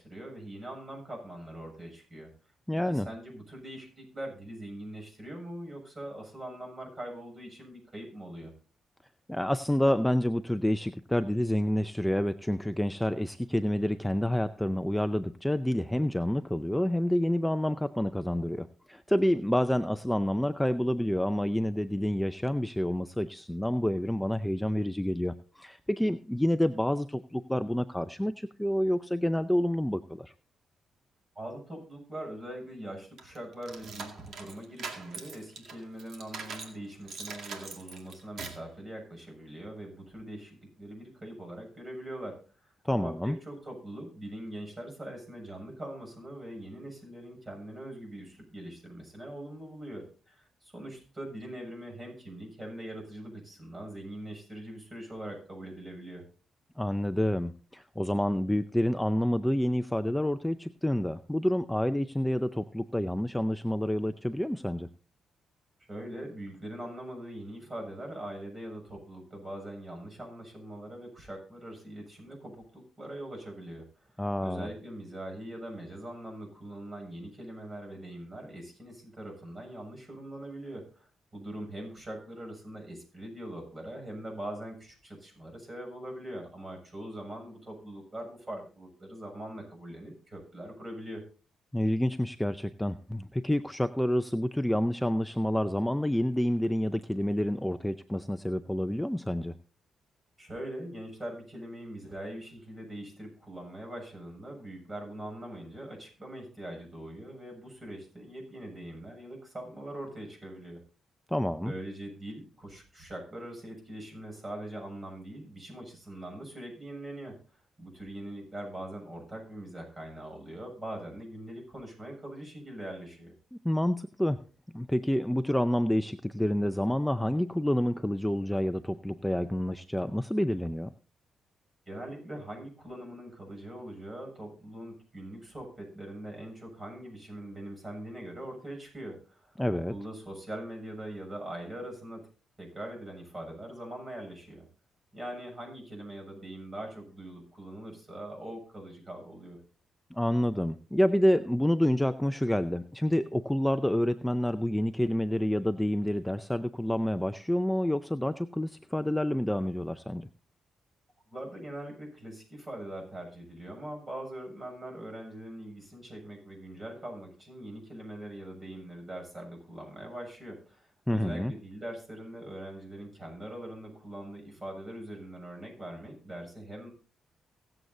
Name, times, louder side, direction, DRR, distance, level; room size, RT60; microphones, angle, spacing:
voice 1, 0.0-2.3 2.9-8.5 31.4-56.3 65.9-91.2 100.4-110.8 111.6-117.4 117.8-123.3 131.9-142.3 142.6-144.7 145.1-149.6 161.3-176.9, right 1 dB, 30° right, 2 dB, 7.1 m, -42 dB
voice 2, 2.7-3.1 9.3-30.3 42.8-43.4 56.8-64.9 74.2-74.7 91.7-99.5 111.3-111.7 123.6-124.4 124.7-130.9 139.6-139.9 150.1-160.3 171.1-171.5, left 1 dB, 5° left, 10 dB, 0.5 m, -28 dB
unlock door mono, 33.2-36.8 37.1-38.7, right 5 dB, 70° right, 2.1 m, -42 dB
23.5 x 7.9 x 2.7 m, 0.37 s
cardioid pair, 75°, 0 cm